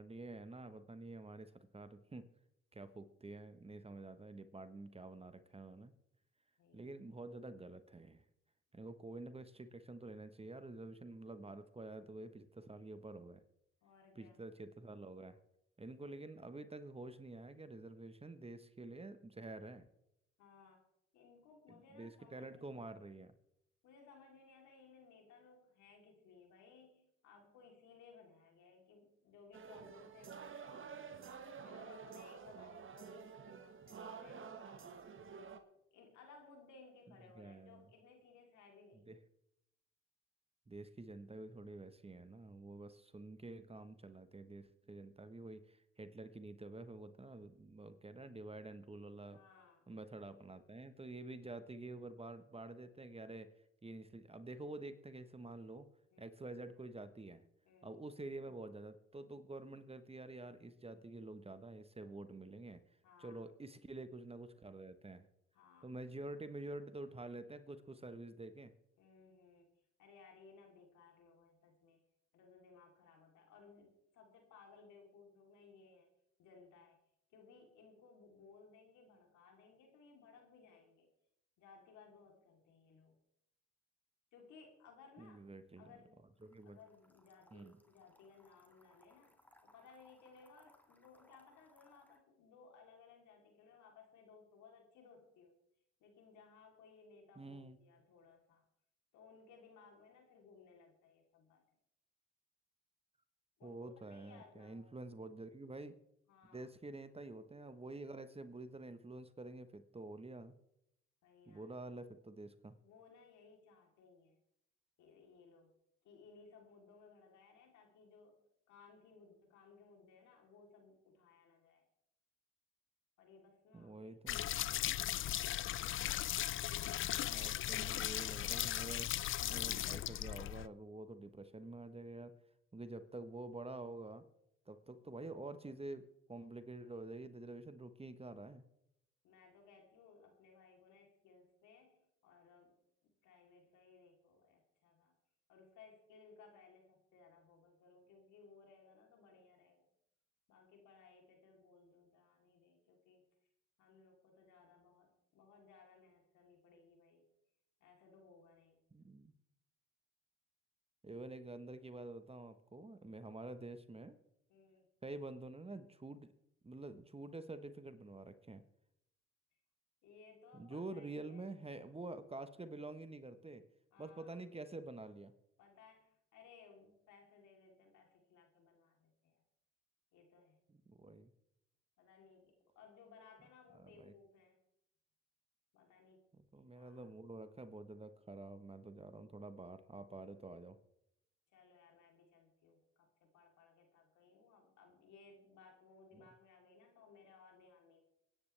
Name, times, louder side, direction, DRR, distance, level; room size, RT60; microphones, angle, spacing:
voice 1, 0.0-2.3 2.7-5.9 6.7-8.2 8.7-13.4 14.1-15.4 15.8-19.9 21.7-23.3 37.3-37.8 39.1-39.2 40.7-49.4 49.9-53.5 53.8-55.9 56.2-57.4 57.8-62.8 63.2-65.3 65.8-68.7 85.2-85.9 86.4-86.8 87.5-87.7 97.4-97.8 103.6-106.0 106.5-110.5 111.5-112.8 123.7-124.5 127.3-129.1 129.4-132.4 132.7-134.3 134.7-138.6 158.9-159.3 161.0-164.2 165.0-166.3 166.6-168.6 170.5-173.6 174.0-175.3 180.7-181.3 183.7-184.1 186.3-190.8, right 2 dB, 20° right, 11 dB, 1.2 m, -49 dB
voice 2, 6.6-6.9 13.8-14.4 20.4-20.8 21.1-22.8 23.8-31.2 31.6-35.0 35.9-39.1 49.3-49.9 56.1-56.4 57.6-58.0 63.0-63.5 65.5-66.3 69.0-69.7 70.0-72.0 72.3-76.1 76.4-77.0 77.3-81.1 81.6-83.2 84.3-85.4 85.8-86.3 86.6-95.5 96.0-98.6 99.1-101.6 103.6-105.0 106.3-106.7 111.2-111.7 112.8-114.4 115.0-115.7 116.0-118.4 118.7-121.9 123.2-124.1 139.2-142.8 143.0-145.1 145.5-149.9 150.5-153.2 153.8-157.2 157.8-158.8 164.5-164.9 170.0-171.5 173.9-174.4 175.6-179.4 180.1-180.6 182.0-184.6 185.7-186.2 186.7-187.1 191.5-198.0, left 5 dB, 75° left, 2 dB, 3.4 m, -62 dB
sound 1, 29.5-35.6, right 6 dB, 45° right, 1.5 m, -50 dB
sound 2, 86.4-92.2, left 1 dB, 5° left, 2.1 m, -69 dB
sound 3, 124.3-130.7, left 13 dB, 45° left, 0.4 m, -37 dB
24.5 x 9.8 x 3.4 m, 0.79 s
supercardioid pair, 60°, 29 cm